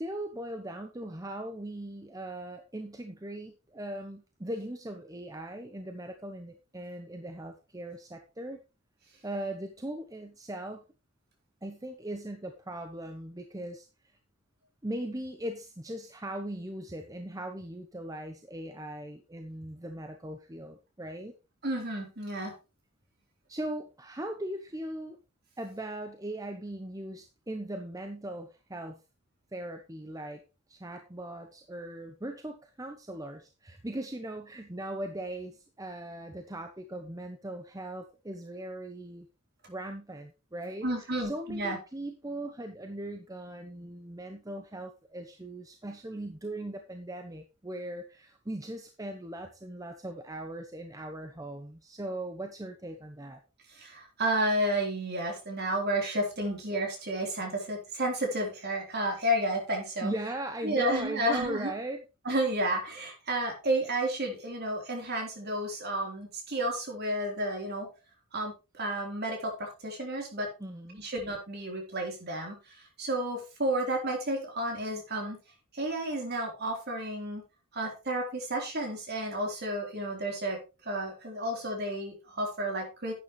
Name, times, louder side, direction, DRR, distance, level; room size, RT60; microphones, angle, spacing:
voice 1, 0.0-8.6 9.2-10.8 11.6-13.9 14.8-21.3 23.5-25.2 25.6-29.0 29.5-30.4 30.7-39.3 39.7-40.9 41.2-53.4 60.0-62.0 70.6-71.1, right 1 dB, 15° right, 5 dB, 0.8 m, -39 dB
voice 2, 21.6-22.5 40.8-41.8 53.7-60.1 60.6-61.7 62.3-67.9 68.3-70.5 71.0-75.4 75.7-77.4 77.7-80.6 80.8-83.1, right 1 dB, 45° right, 1 dB, 4.0 m, -31 dB
11.0 x 9.2 x 3.2 m, 0.29 s
head